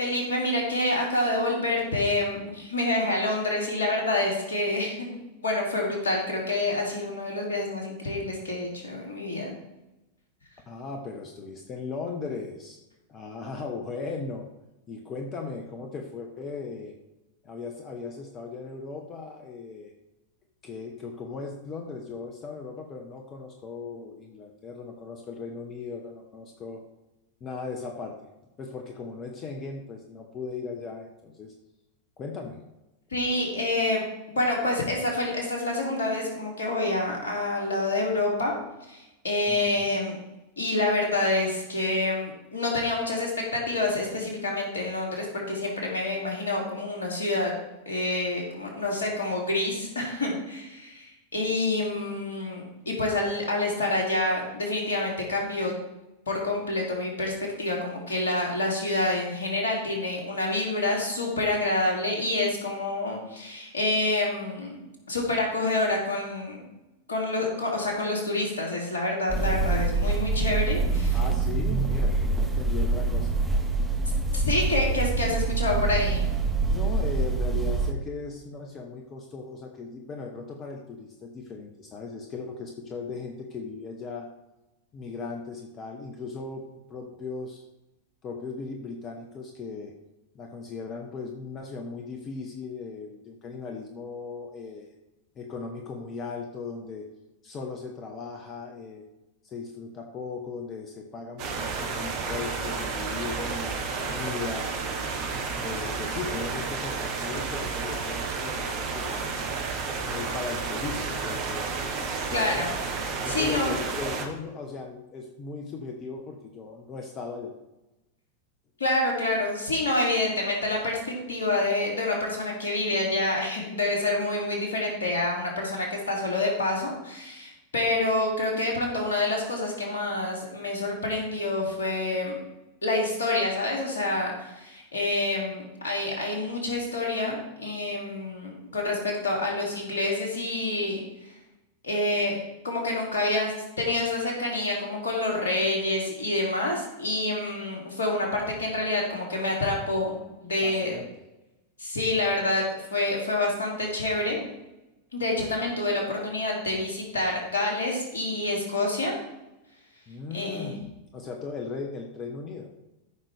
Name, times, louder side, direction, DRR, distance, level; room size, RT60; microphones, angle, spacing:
voice 1, 0.0-5.1 5.4-9.5 33.1-38.5 38.9-40.2 40.6-47.5 47.9-55.7 56.3-64.8 65.1-66.6 67.1-71.2 74.3-76.2 112.3-112.7 113.3-113.7 118.8-132.4 132.8-141.3 141.8-142.4 142.6-150.9 151.8-154.5 155.1-159.2 160.3-160.7, left 2 dB, 70° left, -1 dB, 2.8 m, -27 dB
voice 2, 10.7-12.8 13.1-14.5 14.9-16.9 17.4-19.9 20.6-26.8 27.4-28.3 28.6-31.5 32.2-32.6 39.5-39.8 71.1-73.3 76.7-84.3 84.9-87.6 88.2-89.9 90.3-94.9 95.3-97.1 97.4-99.1 99.4-104.7 105.5-109.2 110.0-111.7 112.3-112.7 113.2-117.5 150.6-151.2 160.1-162.7, left 4 dB, 30° left, 2 dB, 1.2 m, -37 dB
sound 1, 69.3-77.9, right 3 dB, 5° right, 1.3 m, -25 dB
sound 2, 101.4-114.3, right 4 dB, 45° right, 1.6 m, -31 dB
14.0 x 5.9 x 3.5 m, 0.98 s
figure-of-eight pair, 90°, 0 cm